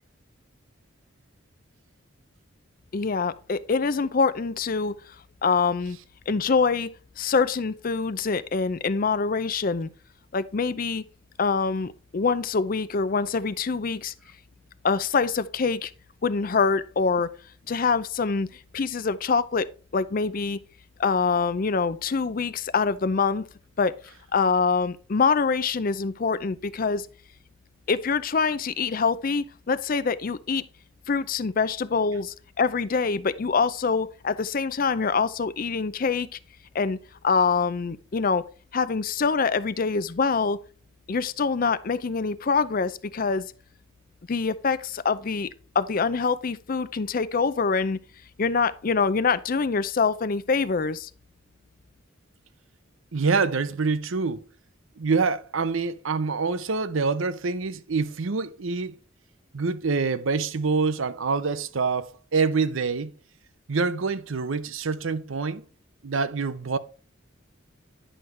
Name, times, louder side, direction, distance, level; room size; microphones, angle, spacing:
voice 1, 2.9-4.9 5.4-6.0 6.3-9.9 10.3-11.0 11.4-14.1 14.8-15.9 16.2-17.3 17.7-18.5 18.7-20.6 21.0-23.4 23.8-24.0 24.3-27.1 27.9-30.6 31.1-36.4 36.7-37.0 37.2-38.4 38.7-40.6 41.1-43.5 44.3-45.5 45.7-48.0 48.4-51.1, left 5 dB, 45° left, 0.5 m, -25 dB
voice 2, 53.1-54.4 55.0-59.0 59.5-63.1 63.7-65.6 66.0-66.8, right 4 dB, 75° right, 0.7 m, -26 dB
10.0 x 6.3 x 3.3 m
head